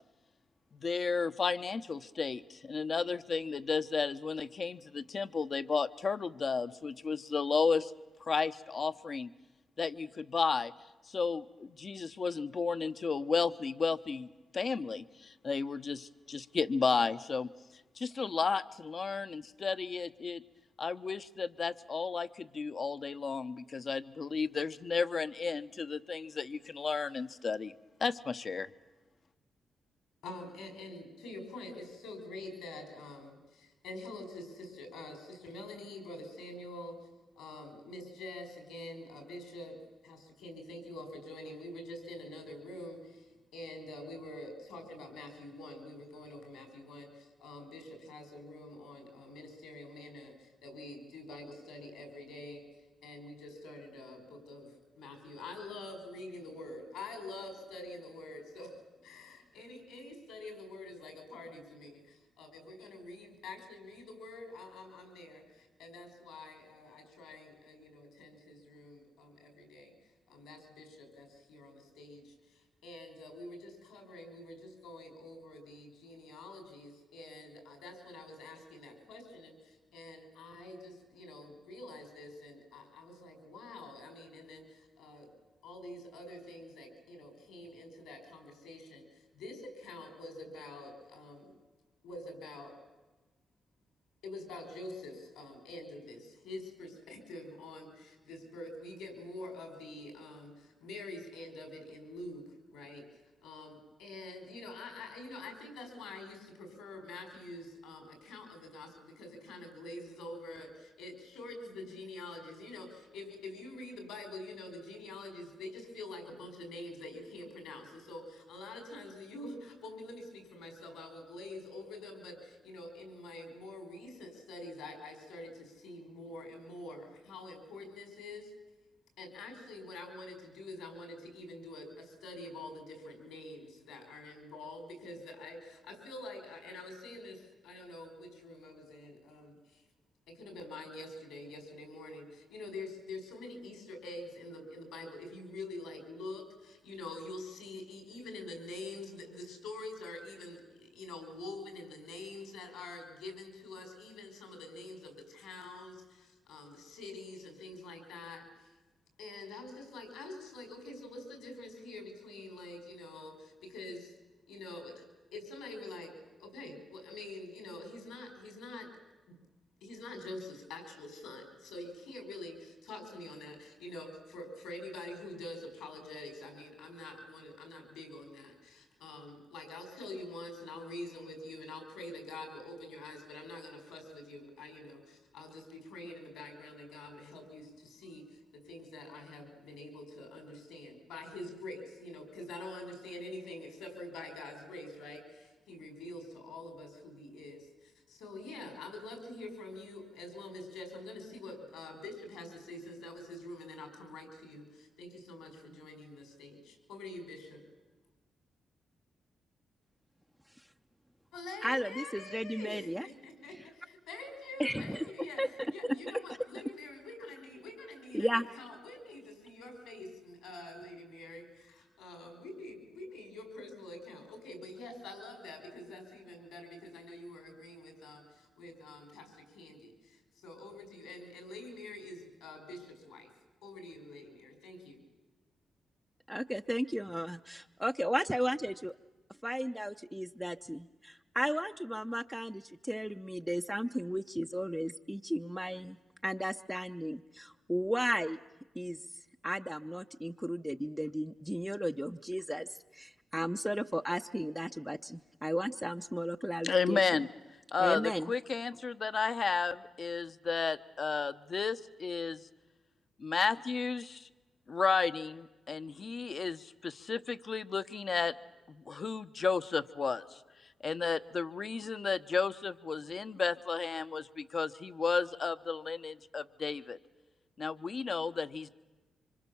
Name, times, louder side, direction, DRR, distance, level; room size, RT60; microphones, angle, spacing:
voice 1, 0.7-7.9 8.2-9.3 9.8-10.7 11.1-14.3 14.5-17.5 18.0-20.4 20.8-27.7 28.0-28.7 256.6-257.3 257.7-262.4 263.2-264.3 264.7-268.3 268.7-270.4 270.8-277.0 277.6-278.7, left 5 dB, 50° left, 13 dB, 1.0 m, -33 dB
voice 2, 30.2-37.0 37.4-39.8 40.0-43.3 43.5-52.6 53.0-54.7 55.0-69.9 70.3-72.3 72.8-85.3 85.6-91.5 92.0-92.7 94.2-102.4 102.7-103.1 103.4-128.5 129.2-139.8 140.3-158.4 159.2-164.1 164.5-165.0 165.3-166.1 166.4-168.9 169.3-169.4 169.8-207.6 211.3-233.3 233.6-235.0, left 2 dB, 90° left, 5 dB, 5.4 m, -46 dB
voice 3, 211.6-213.1 214.6-215.0 215.4-215.5 218.1-218.5 236.3-238.9 239.4-246.0 246.2-248.4 248.8-249.0 249.4-252.7 253.0-257.0 257.8-258.3, equal, ahead, 4 dB, 0.7 m, -34 dB
26.0 x 25.5 x 7.1 m, 1.2 s
supercardioid pair, 50°, 0 cm